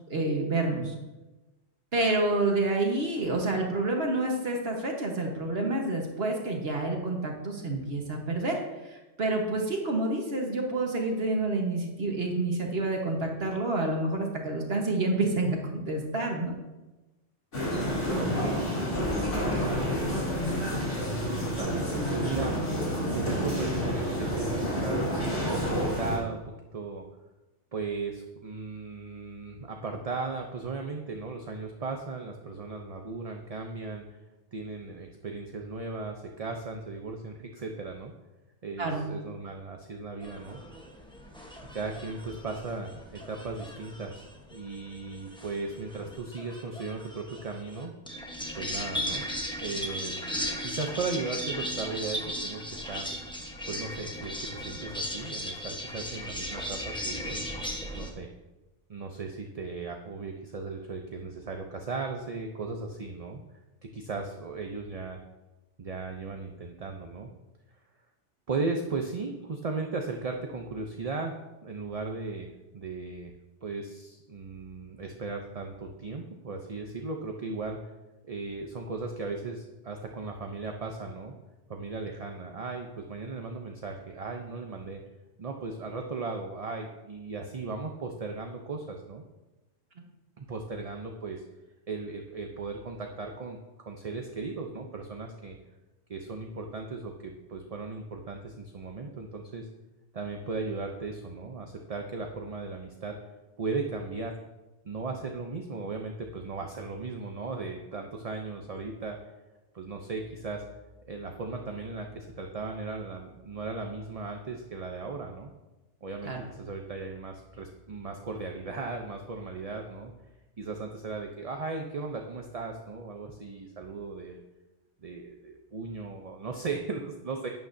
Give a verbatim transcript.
eh, vernos. Pero de ahí, o sea, el problema no es estas fechas, el problema es después que ya el contacto se empieza a perder. Pero pues sí, como dices, yo puedo seguir teniendo la iniciati iniciativa de contactarlo, a lo mejor hasta que los canse y ya empiecen a contestar, ¿no? Ocultada, un poquito, pues, mm, apartada, pues obviamente, ¿no? Los años pasan, las personas maduran, cambian, tienen experiencias nuevas, se casan, se divorcian, etcétera, ¿no? Es, Claro. es normal, así es la vida, ¿no? Cada quien pues pasa etapas distintas y pues mientras tú sigues construyendo tu propio camino, pues nada, ¿no? Eh, quizás para ayudarte pues tal idea de que tienes que estar, pues no sé, si es que te sientes así, en estar quizás en la misma etapa que él, no sé, no sé si te agobia quizás el hecho de que es necesario casarse, cosas así, ¿no? Que quizás o ellos ya, ya llevan intentando, ¿no? Puedes, pues sí, justamente acercarte con curiosidad en lugar de, de pues, mm, esperar tanto tiempo, por así decirlo. Creo que igual eh, son cosas que a veces hasta con la familia pasa, ¿no? Familia lejana. Ay, pues mañana le mando un mensaje. Ay, no le mandé. No, pues al rato lo hago. Ay, y así vamos postergando cosas, ¿no? Postergando pues el, el- el poder contactar con, con seres queridos, ¿no? Personas que, que son importantes o que pues fueron importantes en su momento. Entonces también puede ayudarte eso, ¿no? Aceptar que la forma de la amistad puede cambiar. No va a ser lo mismo, obviamente pues no va a ser lo mismo, ¿no? De tantos años ahorita, pues no sé, quizás eh, la forma también en la que se trataban era la- no era la misma antes que la de ahora, ¿no? Obviamente Claro. quizás ahorita ya hay más, res- más cordialidad, más formalidad, ¿no? Quizás antes era de que, ay, ¿qué onda? ¿Cómo estás? ¿No? Algo así, saludo de, de, de puño, o no sé, no sé.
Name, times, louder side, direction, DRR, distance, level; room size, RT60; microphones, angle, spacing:
voice 1, 0.1-0.9 1.9-8.6 8.8-16.5 38.8-39.0 116.2-116.4, right 2 dB, 55° right, 1 dB, 1.5 m, -28 dB
sound 1, 17.5-26.2, equal, 80° left, 3.1 m, -29 dB
voice 2, 18.2-18.7 19.6-20.2 20.4-20.9 21.4-22.6 23.1-27.0 27.7-34.1 34.5-38.1 38.6-40.6 41.7-44.2 44.5-47.9 48.5-49.2 49.6-53.1 53.7-57.4 57.9-58.3 58.9-63.4 63.8-65.2 65.8-67.3 68.5-71.4 71.6-72.5 72.7-73.3 73.6-77.8 78.2-81.3 81.7-85.0 85.4-89.2 90.4-91.4 91.9-95.6 96.1-99.7 100.1-103.2 103.6-104.3 104.8-109.2 109.7-110.6 111.0-115.5 116.0-120.1 120.6-124.4 125.0-127.5, right 3 dB, 40° right, 3 dB, 0.6 m, -37 dB
sound 2, 40.2-58.1, equal, 5° left, 1.0 m, -37 dB
11.5 x 9.1 x 2.7 m, 1.1 s
omnidirectional pair, 1.2 m